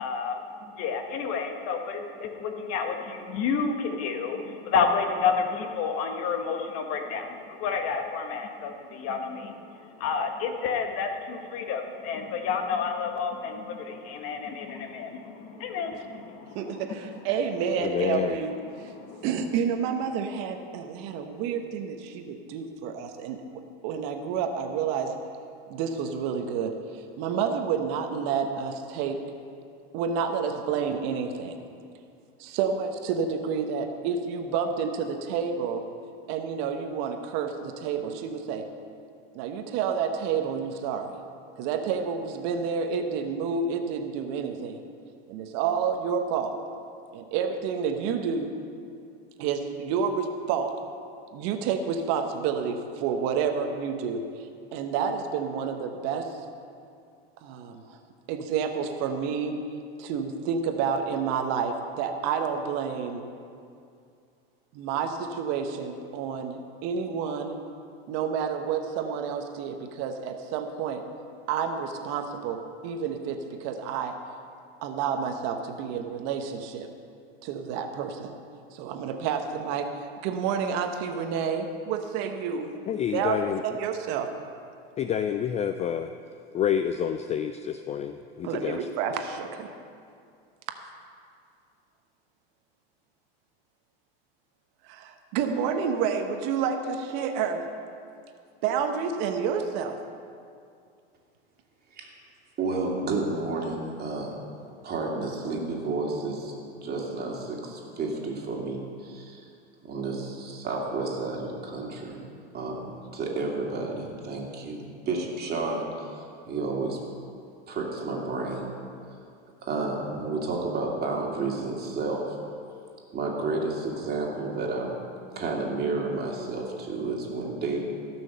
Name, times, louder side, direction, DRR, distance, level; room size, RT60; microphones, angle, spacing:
voice 1, 0.0-16.8 18.7-19.3, left 5 dB, 50° left, 5 dB, 1.4 m, -30 dB
voice 2, 16.5-18.9 19.2-25.2 25.7-29.2 29.9-31.6 32.4-35.8 36.3-38.7 39.3-41.2 41.6-44.8 45.3-46.6 47.1-48.5 49.4-50.8 51.3-54.2 54.7-56.3 57.4-58.0 58.3-59.6 60.0-63.2 64.7-67.6 68.1-71.0 71.5-74.2 74.8-76.9 77.4-78.3 78.7-82.7 83.1-84.3 88.4-89.7 94.8-97.6 98.6-100.0, right 6 dB, 55° right, 6 dB, 1.2 m, -29 dB
voice 3, 17.8-18.3 82.9-83.6 85.0-86.1 86.5-88.8, left 9 dB, 25° left, 9 dB, 0.3 m, -28 dB
voice 4, 102.6-104.4 104.8-106.5 106.8-109.5 109.8-112.2 112.5-117.0 117.7-118.7 119.6-122.4 123.1-125.0 125.3-127.8, right 3 dB, 30° right, -1 dB, 2.6 m, -31 dB
15.5 x 6.3 x 6.7 m, 2.4 s
hypercardioid pair, 110°, 30 cm